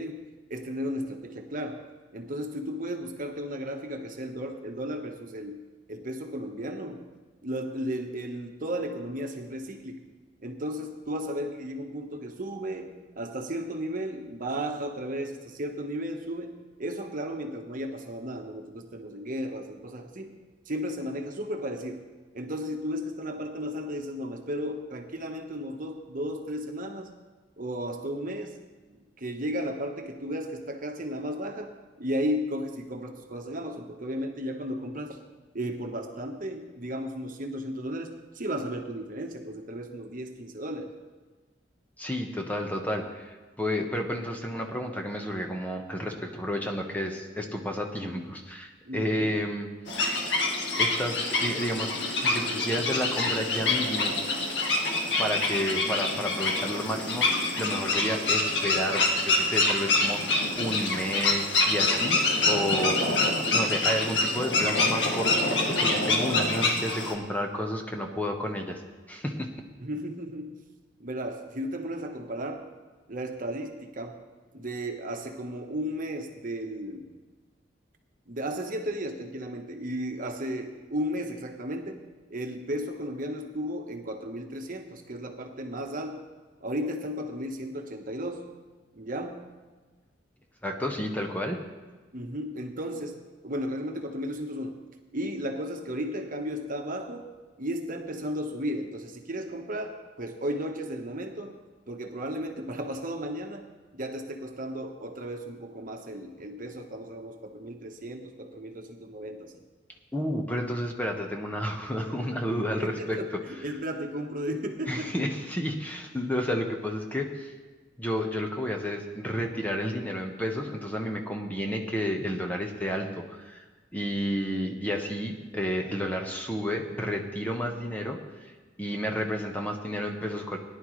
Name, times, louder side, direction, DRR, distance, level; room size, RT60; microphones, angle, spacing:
voice 1, 0.0-1.8 2.1-5.6 5.9-7.0 7.4-10.0 10.4-20.3 20.7-22.0 22.3-27.1 27.6-28.6 28.9-35.2 35.5-40.9 48.8-49.3 69.8-70.6 71.0-72.7 73.1-74.2 74.5-77.1 78.3-82.0 82.3-86.2 86.6-88.4 88.9-89.4 92.1-93.2 93.4-94.8 95.1-97.3 97.6-101.5 101.9-103.7 103.9-109.6 112.7-113.3 113.6-115.1, equal, 50° right, 3 dB, 1.2 m, -34 dB
voice 2, 42.0-49.7 50.8-54.1 55.2-57.2 57.6-62.2 62.5-63.2 63.5-68.8 69.1-69.5 90.6-91.6 110.1-113.2 114.9-117.5 118.0-123.6 123.9-128.5 128.8-130.6, equal, 10° left, 2 dB, 1.1 m, -31 dB
sound 1, 49.9-67.1, left 2 dB, 80° left, 1.8 m, -26 dB
18.5 x 11.0 x 3.2 m, 1.3 s
head